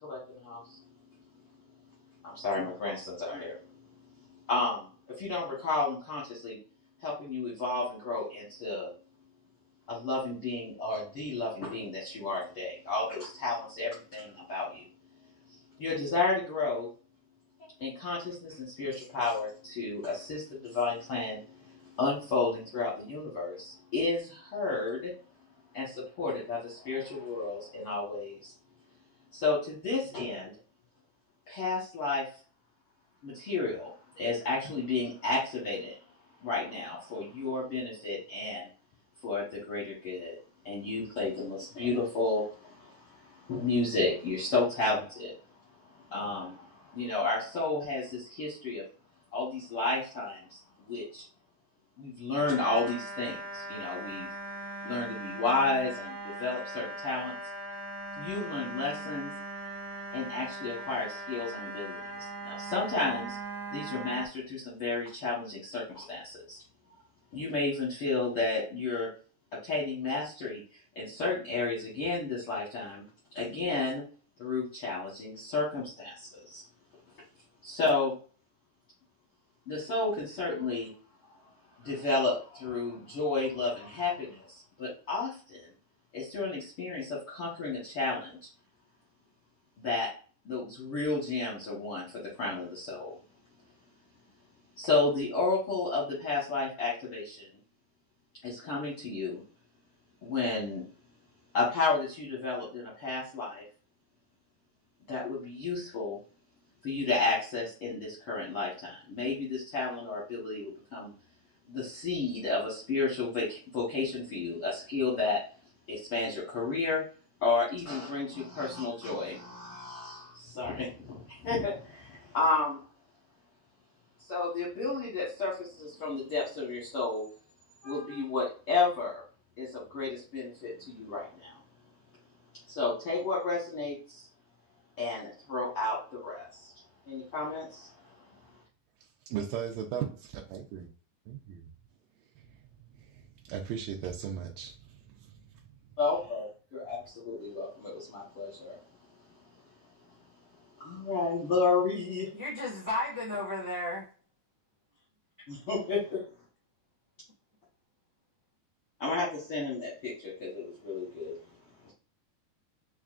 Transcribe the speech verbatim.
Go back in the house. I'm sorry, my grandson's out here. Um, if you don't recall unconsciously, helping you evolve and grow into a loving being or the loving being that you are today. All those talents, everything about you. Your desire to grow in consciousness and spiritual power to assist the divine plan unfolding throughout the universe is heard and supported by the spiritual worlds in all ways. So to this end, past life material is actually being activated right now for your benefit and for the greater good. And you play the most beautiful music. You're so talented. Um, you know, our soul has this history of all these lifetimes, which we've learned all these things. You know, we've learned to be wise and develop certain talents. You've learned lessons and actually acquired skills and abilities. Now, sometimes these are mastered through some very challenging circumstances. You may even feel that you're obtaining mastery in certain areas again this lifetime, again, through challenging circumstances. So, the soul can certainly develop through joy, love, and happiness, but often it's through an experience of conquering a challenge that those real gems are won for the crown of the soul. So the oracle of the past life activation is coming to you when a power that you developed in a past life that would be useful for you to access in this current lifetime. Maybe this talent or ability will become the seed of a spiritual vac- vocation for you, a skill that expands your career or even brings you personal joy. Sorry. um, so the ability that surfaces from the depths of your soul will be whatever is of greatest benefit to you right now. So take what resonates and throw out the rest. Any comments? Besides the thoughts, I agree. Thank you. I appreciate that so much. Oh, oh, you're absolutely welcome. It was my pleasure. All right, Lori. You're just vibing over there. I'm going to have to send him that picture because it was really good.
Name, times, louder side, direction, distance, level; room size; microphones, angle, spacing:
voice 1, 0.0-0.8 2.2-3.6 4.5-4.9 5.2-6.6 7.0-8.9 9.9-14.9 15.5-16.9 17.8-25.1 25.7-28.5 29.3-30.5 31.5-32.2 33.2-35.9 36.4-38.7 39.2-40.4 40.6-45.3 46.0-48.8 49.3-50.6 50.9-51.2 52.0-54.3 54.8-57.4 58.2-59.3 60.1-63.4 63.7-66.6 67.3-69.1 69.6-73.0 73.3-74.0 74.4-76.6 77.6-78.1 79.7-80.9 81.8-85.7 86.1-88.5 89.8-90.1 90.4-93.2 94.8-97.5 98.4-99.4 100.2-100.8 101.5-103.6 105.1-106.2 106.8-111.1 111.7-115.4 115.9-117.0 117.4-122.8 124.2-127.2 127.8-129.2 129.6-131.5 132.7-134.3 135.0-136.7 137.1-137.9 146.0-148.8 150.8-152.3 155.5-156.2 159.0-161.4 161.8-161.9, left 3 dB, 75° left, 1.2 m, -32 dB
sound 1, 52.4-64.3, right 2 dB, 60° right, 1.5 m, -40 dB
voice 2, 139.3-140.9 141.3-141.7 142.4-145.4, right 8 dB, 80° right, 2.2 m, -38 dB
voice 3, 152.3-154.0, left 2 dB, 25° right, 0.6 m, -33 dB
6.4 x 2.3 x 2.4 m
omnidirectional pair, 4.2 m